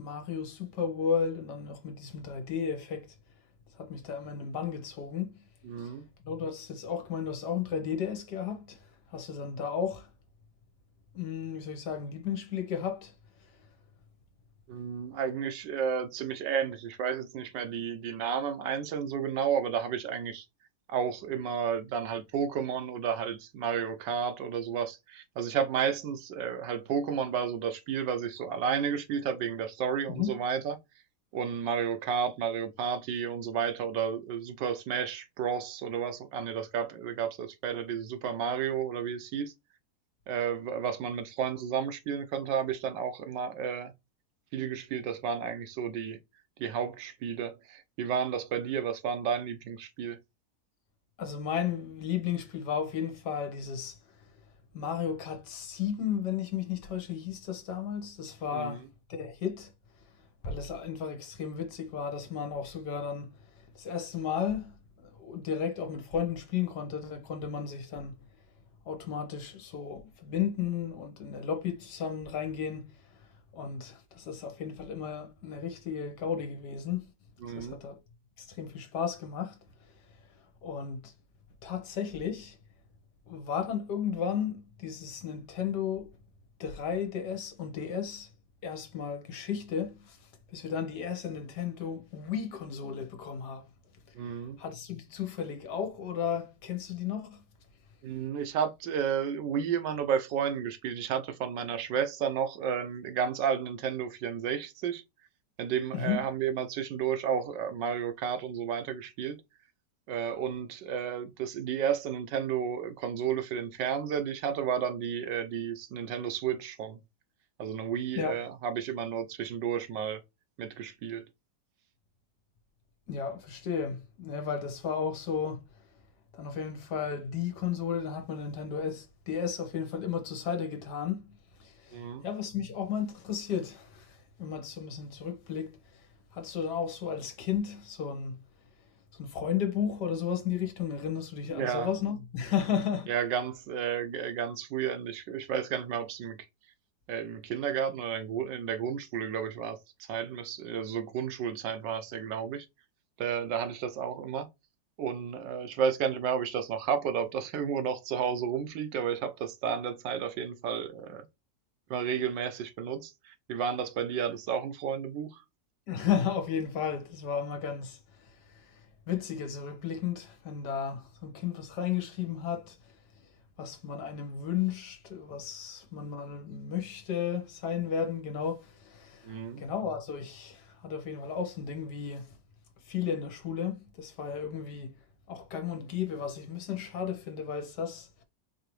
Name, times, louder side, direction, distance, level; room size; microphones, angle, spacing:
voice 1, 0.0-3.1 3.8-5.4 5.8-5.9 6.2-8.8 9.1-10.1 11.1-13.1 30.1-30.3 51.2-54.0 54.7-58.8 59.1-59.7 60.4-63.3 63.8-64.8 65.0-68.2 68.8-72.9 73.5-77.0 77.5-78.0 78.4-79.6 80.6-81.1 81.6-82.6 83.3-86.1 86.6-88.3 88.6-90.2 90.5-93.6 94.2-94.3 94.6-97.4 105.9-106.2 118.1-118.4 123.1-125.6 126.3-135.8 136.3-138.4 139.1-143.1 165.9-168.3 168.5-168.6 169.1-172.8 173.6-182.3 182.9-184.9 185.3-188.2, left 7 dB, 70° left, 1.5 m, -34 dB
voice 2, 5.6-6.1 14.7-20.4 20.9-30.8 31.3-39.5 40.3-43.9 44.5-46.2 46.6-50.2 58.5-58.8 77.4-77.8 94.1-94.6 98.0-105.0 105.6-109.4 110.1-117.0 117.6-120.2 120.6-121.2 131.9-132.2 141.5-141.9 143.1-146.5 147.1-152.7 153.2-154.5 155.0-161.2 161.9-165.4 179.2-179.6, right 8 dB, 85° right, 1.3 m, -32 dB
4.9 x 2.7 x 3.0 m
omnidirectional pair, 1.9 m